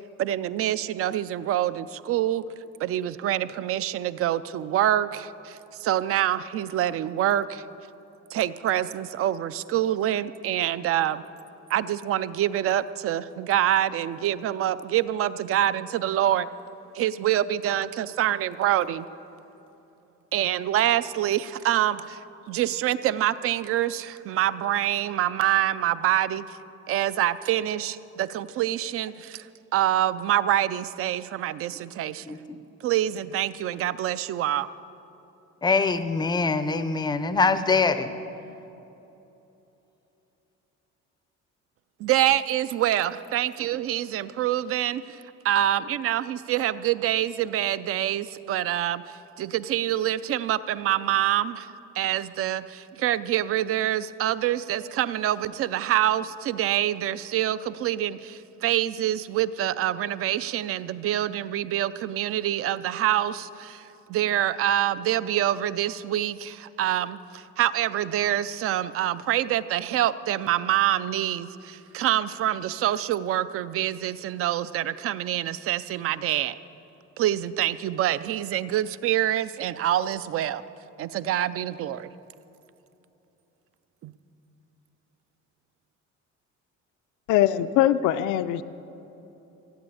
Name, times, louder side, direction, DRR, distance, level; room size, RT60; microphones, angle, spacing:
voice 1, 0.2-2.4 2.8-7.6 8.3-11.2 11.7-16.5 16.9-19.1 20.3-22.2 22.5-26.6 26.9-32.4 32.8-34.7 42.0-76.6 77.2-80.6 81.0-82.1 84.0-84.1, right 12 dB, 50° right, 16 dB, 0.4 m, -26 dB
voice 2, 32.2-32.6 35.6-38.1, left 4 dB, 15° left, 12 dB, 0.5 m, -24 dB
voice 3, 87.3-88.6, left 12 dB, 85° left, 12 dB, 0.5 m, -22 dB
14.0 x 8.9 x 8.5 m, 3.0 s
cardioid pair, 160°, 29 cm